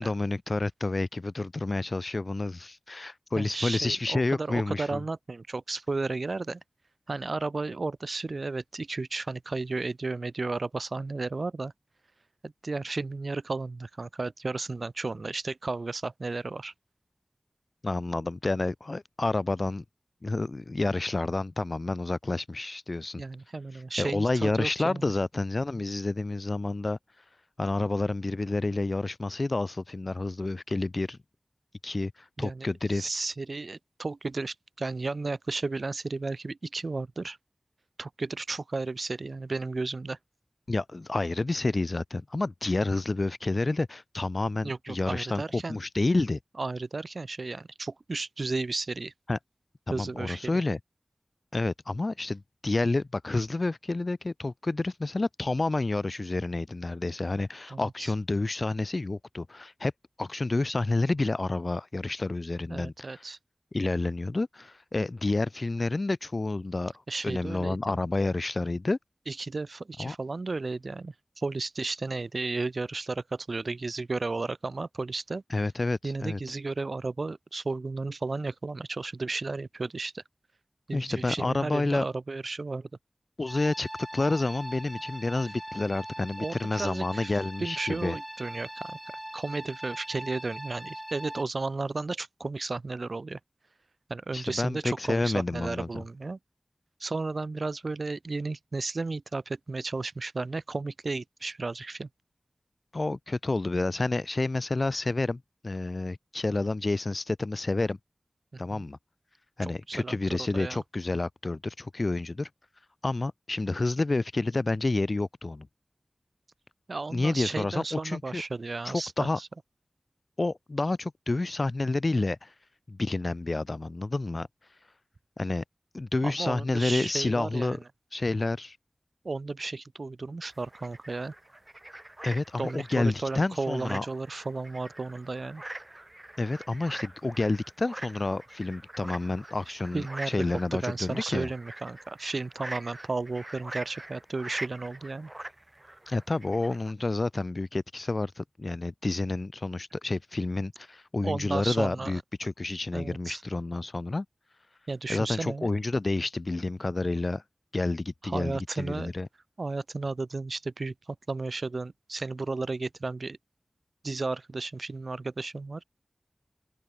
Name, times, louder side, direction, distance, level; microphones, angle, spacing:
voice 1, 0.0-5.0 17.8-19.8 20.2-23.2 24.0-27.0 27.6-31.2 31.8-33.3 40.7-46.4 49.3-49.4 49.9-50.8 51.5-59.9 60.2-63.2 63.7-66.9 67.2-69.0 70.0-70.2 75.5-76.4 80.9-82.0 83.4-88.2 94.3-96.0 102.9-108.0 108.6-109.0 109.6-112.5 113.0-115.7 117.1-118.4 118.9-119.4 120.4-122.5 122.9-124.5 125.4-125.6 125.9-127.8 128.1-128.8 132.2-134.1 136.4-141.5 146.1-154.3 155.1-157.4 157.7-159.3, left 2 dB, 55° left, 2.2 m, -29 dB
voice 2, 3.4-6.6 7.1-11.7 12.4-16.7 23.2-25.1 32.4-37.4 38.0-40.2 44.6-45.8 46.6-49.1 49.9-50.6 57.7-58.1 62.7-63.4 67.1-68.0 69.3-75.4 76.0-80.2 80.9-82.9 86.4-87.3 87.6-89.0 89.3-93.4 94.1-96.4 97.0-102.1 108.7-108.8 109.6-110.8 116.9-119.5 126.2-127.8 129.2-131.3 132.6-135.6 139.7-140.5 140.7-145.3 151.2-152.2 152.9-153.4 154.9-155.7 158.2-159.1 159.6-163.4 164.0-165.8, right 3 dB, 75° right, 2.1 m, -34 dB
sound 1, 83.5-91.4, equal, 5° right, 3.6 m, -41 dB
sound 2, 130.5-146.9, right 1 dB, 30° right, 1.6 m, -44 dB
wide cardioid pair, 50°, 0 cm